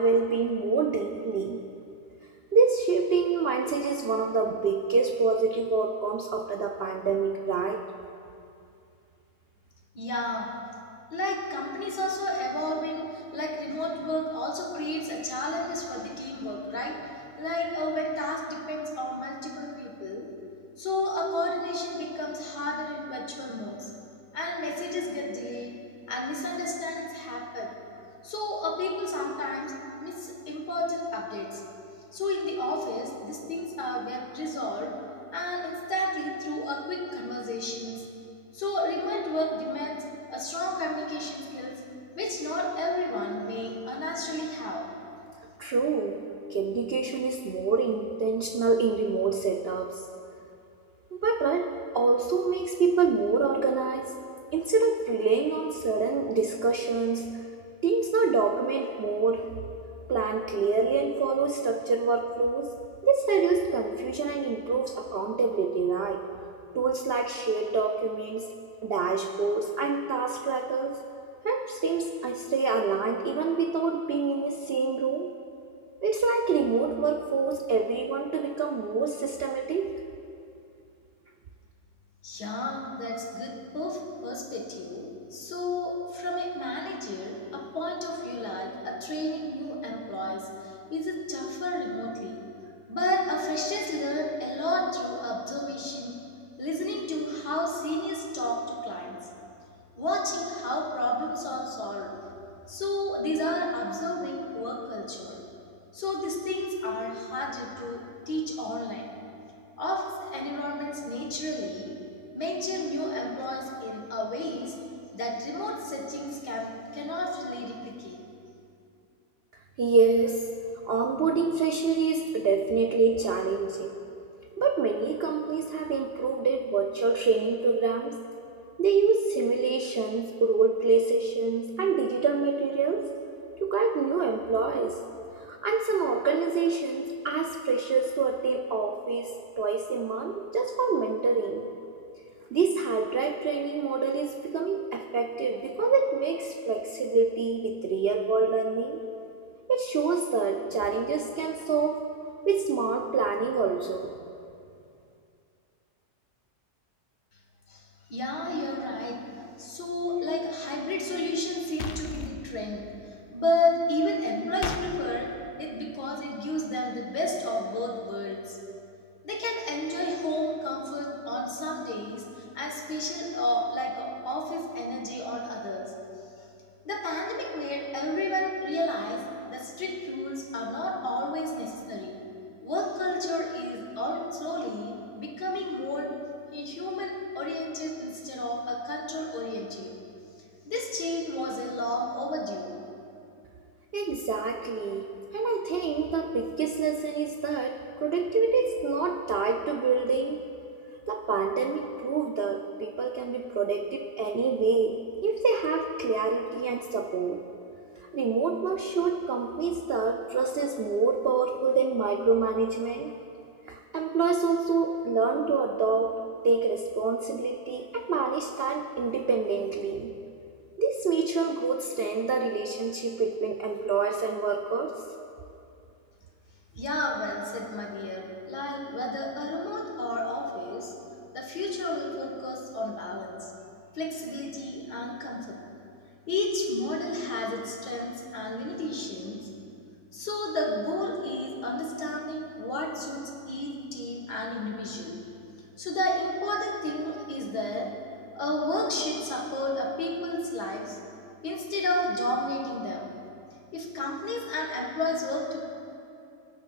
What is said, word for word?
will think more deeply. This shift in mindset is one of the biggest positive outcomes after the pandemic, right? Yeah, like companies also evolving, like remote work also creates a challenges for the teamwork, right? Like uh, when task depends on multiple people, so a coordination becomes harder in virtual modes, and messages get delayed, and misunderstandings happen. So uh, people sometimes miss important updates. So in the office, these things uh, get resolved and instantly through a quick conversations. So remote work demands a strong communication skills which not everyone may uh, naturally have. True, communication is more intentional in remote setups, but it also makes people more organized. Instead of relying on sudden discussions, teams now document more, plan clearly, and follow structured workflows. This reduces confusion and improves accountability, right? Tools like shared documents, dashboards, and task trackers help teams stay aligned even without being in the same room. It's like remote work force everyone to become more systematic. Yeah, that's good perf- perspective. So, from a manager, a point of view like a training new employees is a tougher remotely. But a freshers learn a lot through observation, listening to how seniors talk to clients, watching how problems are solved. So these are observing work culture. So these things are harder to teach online. Office environments naturally mentor new employees in a ways that remote settings can, cannot fully replicate. Yes, onboarding fresher is definitely challenging. But many companies have improved their virtual training programs. They use simulations, role play sessions, and digital materials to guide new employees. And some organizations ask freshers to attend office twice a month just for mentoring. This hybrid training model is becoming effective because it makes flexibility with real world learning. It shows that challenges can solve with smart planning also. Yeah, you're right. So, like hybrid solutions seem to be the trend, but even employees prefer it because it gives them the best of both worlds. They can enjoy home comfort on some days and special uh, like uh, office energy on others. The pandemic made everyone realize that strict rules are not always necessary. Work culture is all slowly becoming more human oriented instead of a control oriented. This change was a long overdue. Exactly. And I think the biggest lesson is that productivity is not tied to building. The pandemic proved that people can be productive anyway if they have clarity and support. Remote work showed companies that trust is more powerful than micromanagement. Employees also learn to adopt, take responsibility, and manage time independently. This mutual growth strengthens the relationship between employers and workers. Yeah, well said, my dear. Like whether a remote or office, the future will focus on balance, flexibility, and comfort. Each model has its strengths and limitations, so the goal is understanding what suits each team and individual. So the important thing is that a work should support a people's lives instead of dominating them. If companies and employees work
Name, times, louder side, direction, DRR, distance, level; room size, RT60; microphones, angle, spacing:
voice 1, 0.0-1.6 2.5-7.8 45.6-46.2 46.5-50.0 51.1-51.7 51.9-54.1 54.5-57.4 57.8-59.5 60.1-62.8 63.0-66.3 66.7-68.5 68.8-71.0 71.4-75.3 76.0-79.9 119.8-120.5 120.9-123.9 124.6-128.2 128.8-133.1 133.6-135.0 135.4-141.7 142.5-149.0 149.7-152.1 152.5-154.1 193.9-200.4 201.1-207.4 208.0-213.1 213.7-216.2 216.4-220.1 220.8-224.9, right 4 dB, 90° right, 4 dB, 0.5 m, -26 dB
voice 2, 9.9-10.5 11.1-20.3 20.8-23.9 24.3-25.8 26.1-27.8 28.2-29.7 30.0-31.6 32.1-34.9 35.3-38.0 38.5-40.0 40.3-41.8 42.2-44.8 82.2-92.4 92.9-96.1 96.6-99.2 100.0-102.1 102.7-105.4 105.9-109.1 109.8-111.9 112.3-114.8 115.1-118.2 157.7-159.2 159.6-165.3 165.6-168.6 169.2-175.9 176.8-182.1 182.6-186.1 186.5-189.9 190.7-192.7 226.7-230.9 231.3-233.5 233.9-235.5 236.3-239.5 240.1-245.2 245.8-247.9 248.3-251.0 251.4-253.1 253.7-255.6, left 1 dB, 90° left, 0 dB, 2.1 m, -31 dB
paper towel tear perforated, 161.8-162.3 164.6-164.8, left 5 dB, 65° left, 0.5 m, -33 dB
23.0 x 9.8 x 2.4 m, 2.6 s
omnidirectional pair, 1.7 m